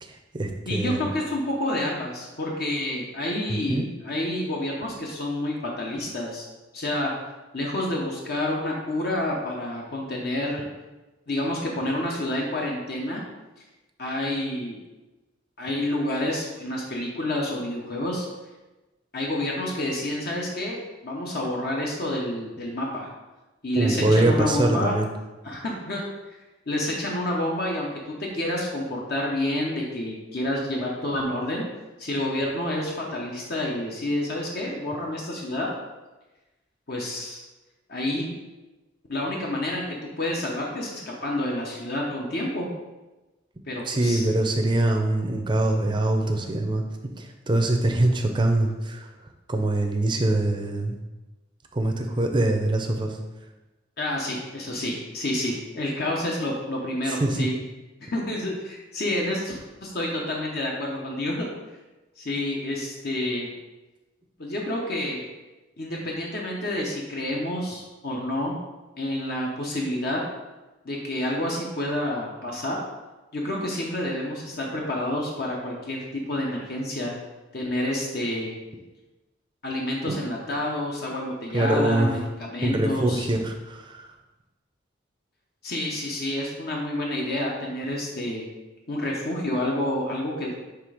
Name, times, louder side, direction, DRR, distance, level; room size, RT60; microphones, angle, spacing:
voice 1, 0.0-1.1 3.5-3.9 23.8-25.1 43.8-49.1 49.5-51.0 51.7-53.2 57.1-57.5 80.1-80.2 81.5-82.1 82.6-84.1, right 2 dB, 25° right, 4 dB, 0.6 m, -24 dB
voice 2, 0.7-6.4 6.7-7.1 7.5-10.6 11.3-13.2 14.0-14.8 15.6-18.3 19.1-20.8 21.0-23.1 23.6-24.9 25.4-26.4 26.7-27.9 28.3-31.6 32.0-35.7 36.9-37.4 37.9-38.3 39.1-42.7 43.7-44.3 54.0-57.5 58.0-61.5 62.2-63.5 64.4-65.2 65.8-68.5 69.0-70.2 70.8-72.8 73.3-77.1 77.5-78.6 79.6-83.3 85.6-88.5 88.9-90.6, left 1 dB, 55° left, -2 dB, 0.8 m, -29 dB
6.0 x 3.3 x 4.9 m, 1.1 s
head